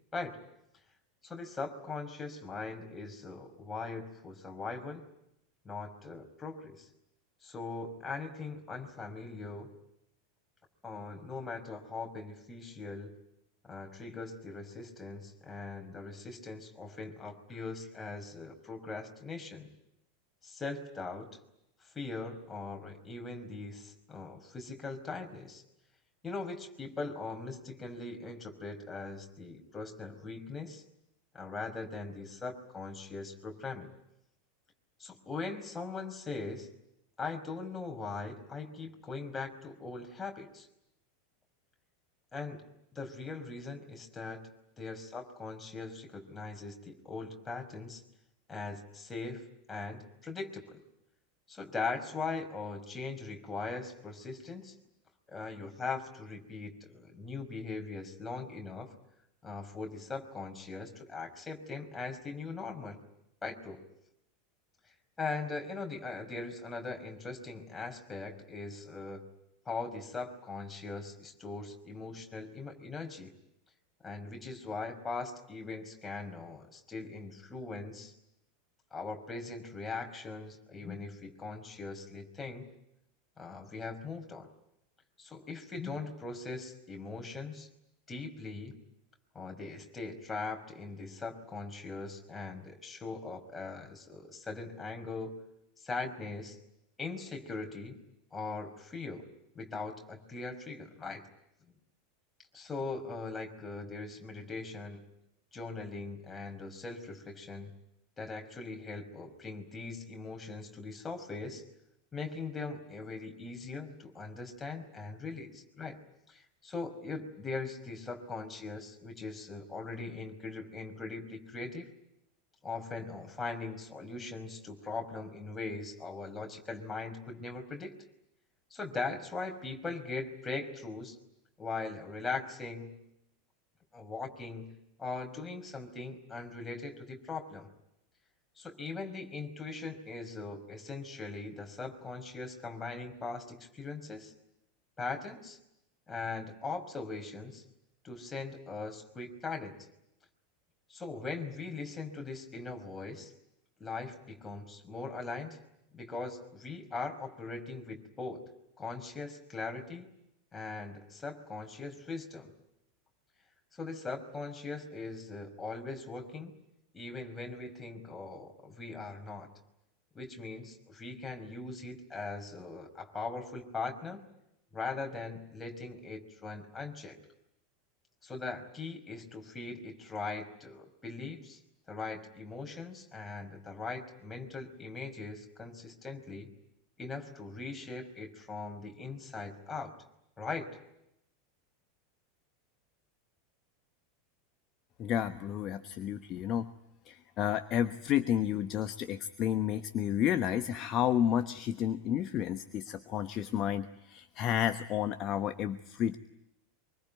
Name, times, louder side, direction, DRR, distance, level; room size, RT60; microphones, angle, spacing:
voice 1, 1.2-5.0 5.6-6.9 7.4-9.7 10.8-13.1 13.6-19.7 20.4-21.3 21.9-25.6 26.2-30.8 31.3-33.9 35.0-36.7 37.2-40.7 42.3-42.6 42.9-44.4 44.8-48.0 48.5-50.8 51.5-54.7 55.3-58.9 59.4-63.0 63.4-63.8 65.2-69.2 69.6-73.3 74.0-78.1 78.9-82.7 83.4-84.5 85.2-87.7 88.1-88.8 89.3-95.3 95.8-96.6 97.0-98.0 98.3-99.2 99.5-101.2 102.5-105.0 105.5-107.7 108.2-111.6 112.1-116.0 116.3-121.8 122.6-127.9 128.7-131.2 131.6-132.9 133.9-134.7 135.0-137.7 138.6-144.3 145.0-145.6 146.1-147.6 148.0-149.9 150.9-153.3 153.8-155.6 155.9-158.4 158.8-160.1 160.5-162.5 163.7-166.5 166.9-169.5 170.1-174.2 174.7-177.2 178.2-181.6 181.9-186.5 187.0-189.9 190.4-190.7, left 3 dB, 15° left, 3 dB, 5.2 m, -40 dB
voice 2, 195.0-196.7 197.1-206.2, left 10 dB, 35° left, 9 dB, 1.1 m, -31 dB
25.5 x 24.0 x 9.4 m, 0.81 s
figure-of-eight pair, 85°, 0 cm